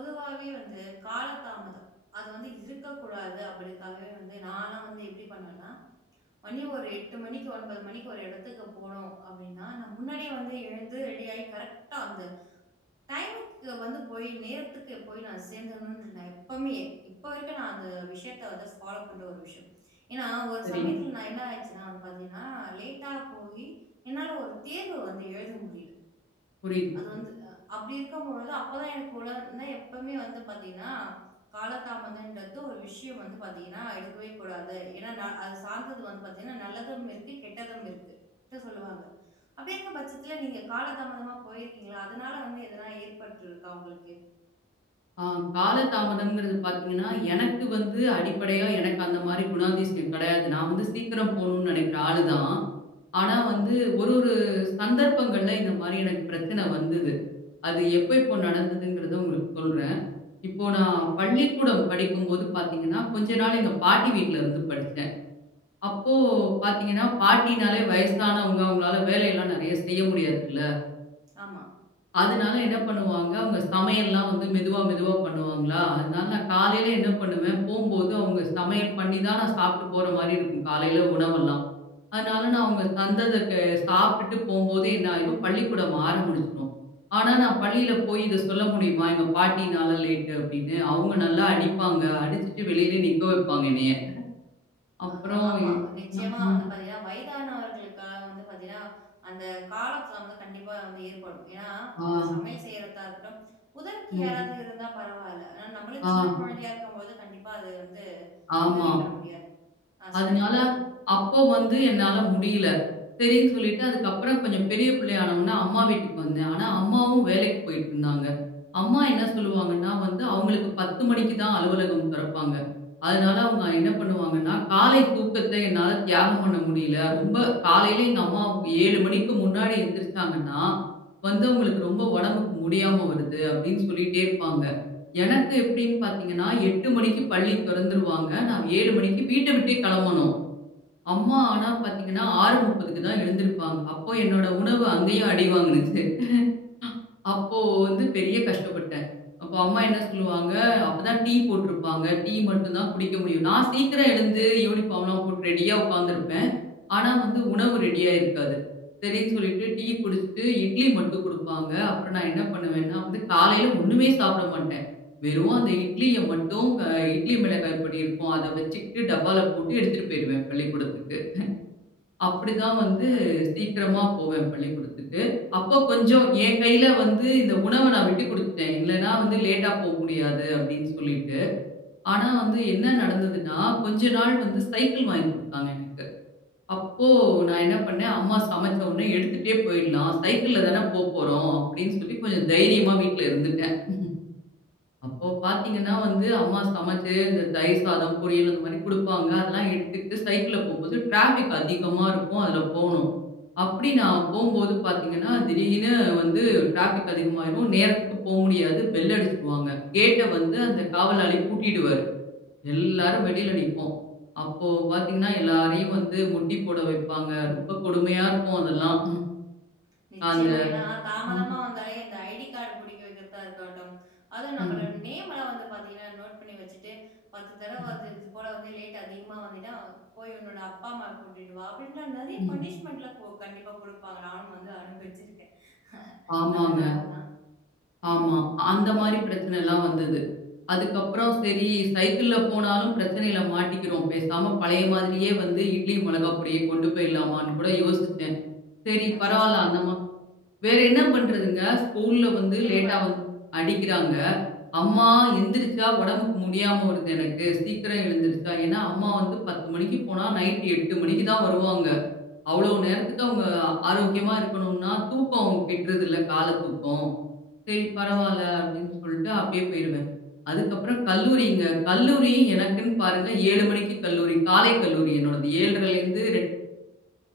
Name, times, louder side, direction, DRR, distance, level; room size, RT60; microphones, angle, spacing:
voice 1, 0.0-1.8 2.1-5.8 6.4-12.5 13.1-16.9 17.2-19.6 19.9-23.7 24.0-25.9 26.9-31.3 31.5-38.0 38.5-39.1 39.6-44.2 53.2-53.7 60.7-61.2 71.4-71.7 95.1-103.4 103.7-108.3 108.6-109.4 110.0-110.8 172.5-172.6 173.0-173.3 220.1-235.3 235.6-236.2 236.5-237.2 238.0-238.3 249.1-249.6 250.9-251.1 252.3-253.1 254.9-255.1 267.9-268.8, right 1 dB, 20° right, -3 dB, 0.5 m, -39 dB
voice 2, 45.2-52.6 53.1-57.1 57.6-60.0 60.4-65.1 65.8-70.8 72.1-81.6 82.1-86.7 87.1-94.2 95.0-95.7 96.1-96.6 102.0-102.3 104.1-104.3 106.0-106.3 108.5-109.0 110.1-110.8 111.1-112.8 113.2-118.3 118.7-122.6 123.0-130.7 131.2-134.7 135.1-140.3 141.1-146.4 146.8-146.9 147.2-149.0 149.4-156.5 156.9-158.6 159.0-164.8 165.2-171.5 172.2-181.5 182.0-185.9 186.7-194.1 195.2-203.0 203.6-208.0 208.3-212.0 212.6-213.9 214.4-219.2 220.2-220.8 221.3-221.4 224.6-224.8 227.8-227.9 232.4-232.6 236.3-237.0 238.0-240.2 240.7-248.3 248.8-250.0 250.6-253.2 253.5-254.4 254.7-262.0 262.5-267.1 267.7-270.0 270.5-276.4, left 1 dB, 70° left, 0 dB, 0.5 m, -24 dB
2.5 x 2.2 x 2.9 m, 0.97 s
head